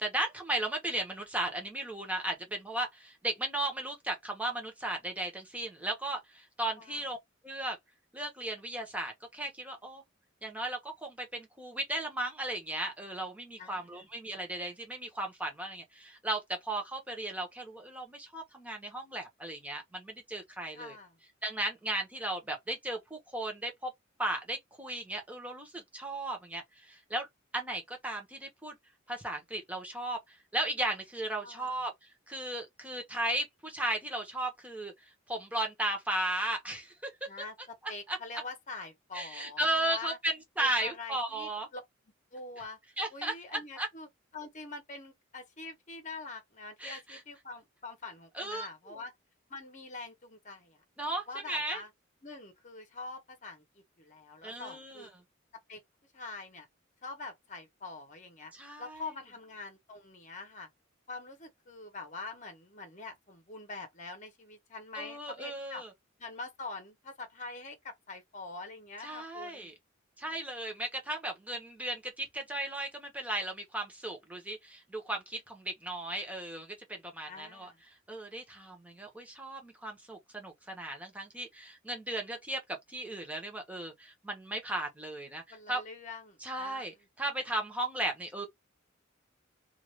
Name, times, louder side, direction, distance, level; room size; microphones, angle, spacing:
voice 1, 0.0-7.2 7.4-7.8 8.1-10.0 10.4-21.0 21.4-23.9 24.2-27.3 27.5-28.8 29.1-37.3 38.1-38.2 39.1-41.7 43.0-43.9 46.8-47.2 48.3-48.7 51.0-51.8 54.4-55.1 58.5-59.0 64.9-65.9 69.0-69.7 70.2-82.6 82.9-85.8 86.4-88.5, right 1 dB, 5° right, 0.9 m, -36 dB
voice 2, 13.6-14.0 20.7-21.2 31.4-31.8 37.3-37.5 37.9-40.2 40.6-41.8 42.3-42.8 43.1-44.1 44.3-49.1 49.5-50.8 51.3-51.9 52.2-55.1 55.5-55.8 56.1-56.7 57.0-58.5 58.8-60.7 61.1-65.8 66.2-69.7 77.3-77.8 85.5-87.0, left 3 dB, 40° left, 1.0 m, -44 dB
2.5 x 2.5 x 3.2 m
head